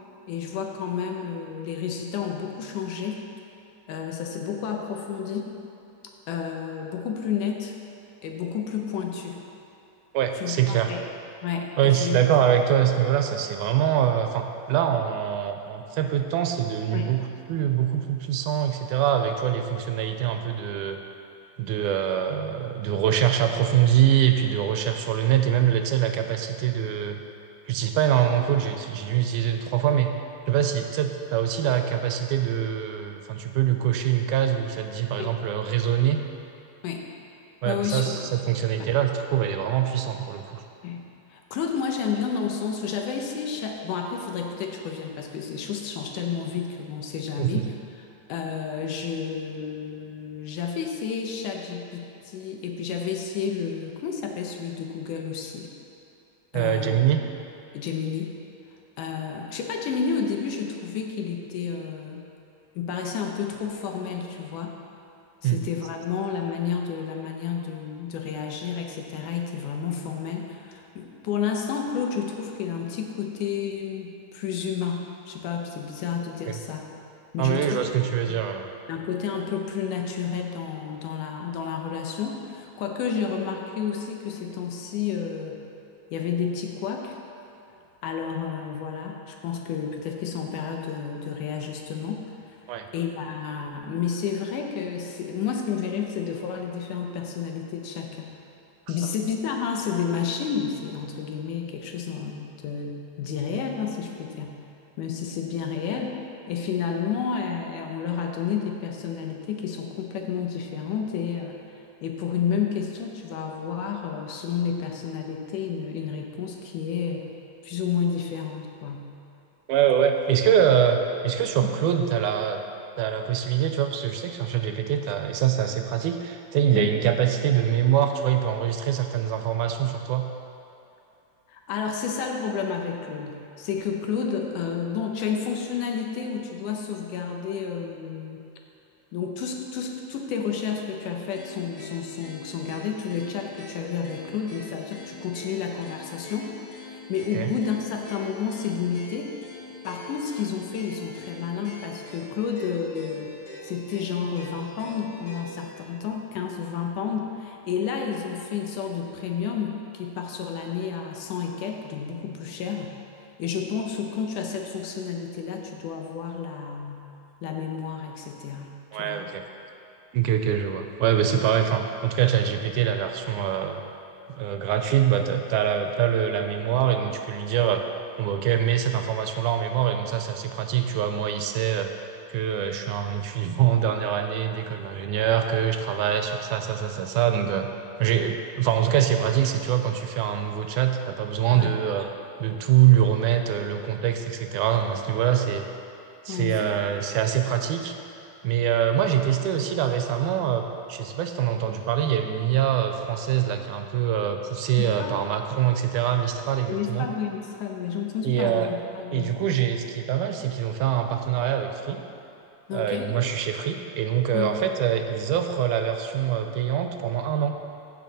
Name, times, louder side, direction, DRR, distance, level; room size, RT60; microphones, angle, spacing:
voice 1, 0.3-3.2 3.9-5.5 6.3-7.7 8.2-9.4 10.3-11.1 11.4-12.2 16.9-17.1 35.2-35.3 36.8-37.0 37.7-38.3 38.8-38.9 40.8-41.0 41.3-47.6 48.0-55.7 56.5-57.0 57.7-58.3 59.0-62.2 62.8-64.8 65.4-76.9 77.3-77.8 78.3-78.4 78.9-85.6 86.1-87.2 88.0-92.2 92.5-92.6 92.9-98.4 98.9-104.6 105.0-106.2 106.5-117.3 117.6-119.1 121.6-121.8 126.7-126.9 131.5-138.4 139.1-146.5 146.9-149.3 149.8-153.4 153.6-162.9 163.4-167.0 167.4-169.3 171.3-171.4 191.5-191.8 196.3-196.7 204.8-205.1 206.7-208.7 209.0-209.4 212.7-213.1 214.3-214.5, left 7 dB, 85° left, 2 dB, 2.4 m, -30 dB
voice 2, 10.1-10.9 11.8-17.2 17.5-21.0 21.6-27.2 27.7-30.1 30.5-36.2 37.6-40.6 47.4-47.7 56.5-57.2 65.4-65.6 76.5-76.6 77.4-78.7 92.7-92.9 119.7-122.6 123.0-130.3 147.3-147.5 168.9-169.5 170.1-173.8 174.3-177.9 178.2-181.9 182.3-187.7 188.0-192.1 192.4-195.7 196.3-197.9 198.4-207.1 208.2-208.7 209.1-212.0 212.7-217.6, right 10 dB, 85° right, 6 dB, 2.1 m, -24 dB
sound 1, 141.3-155.7, left 2 dB, 50° left, 2.3 m, -43 dB
15.5 x 6.2 x 4.1 m, 2.7 s
omnidirectional pair, 3.5 m